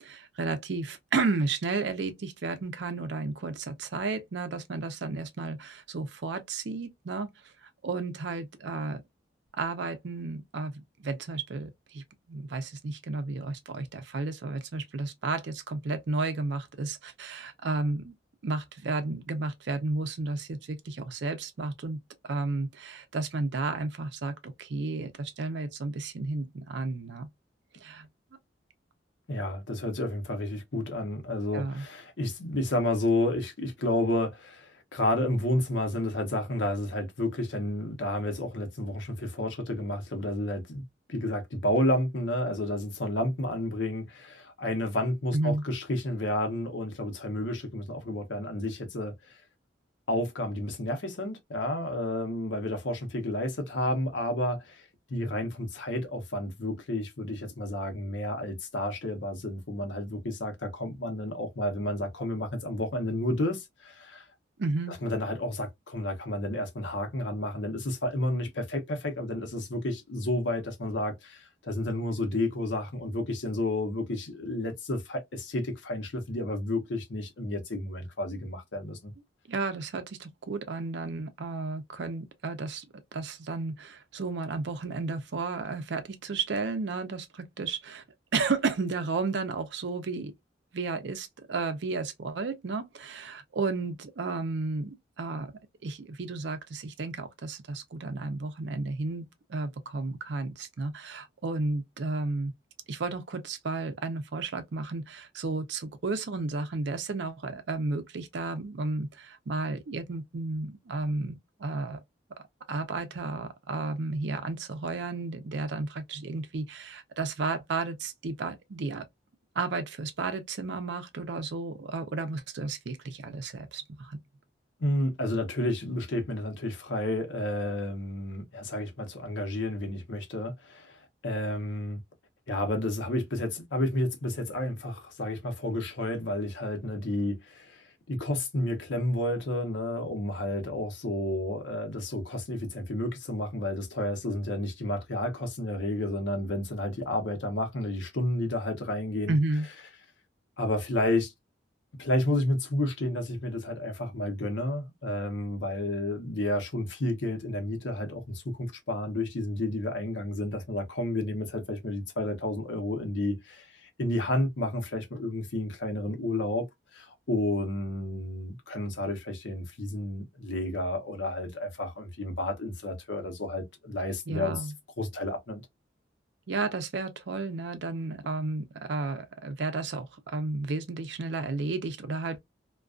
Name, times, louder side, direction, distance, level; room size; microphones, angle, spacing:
voice 1, 0.0-9.0 9.5-18.1 18.4-27.3 27.8-28.1 31.5-31.9 45.3-45.6 64.6-65.0 79.5-82.8 83.1-88.0 88.3-90.3 90.7-99.2 99.5-102.5 102.9-112.0 112.7-119.0 119.6-124.2 149.3-149.7 174.3-174.7 176.5-182.4, right 3 dB, 70° right, 0.5 m, -33 dB
voice 2, 29.3-40.8 41.1-49.4 50.1-64.3 65.0-79.1 124.8-132.0 132.5-149.4 150.6-151.3 152.0-166.7 166.9-174.7 175.0-175.6, left 1 dB, 80° left, 0.7 m, -31 dB
2.4 x 2.2 x 2.3 m
head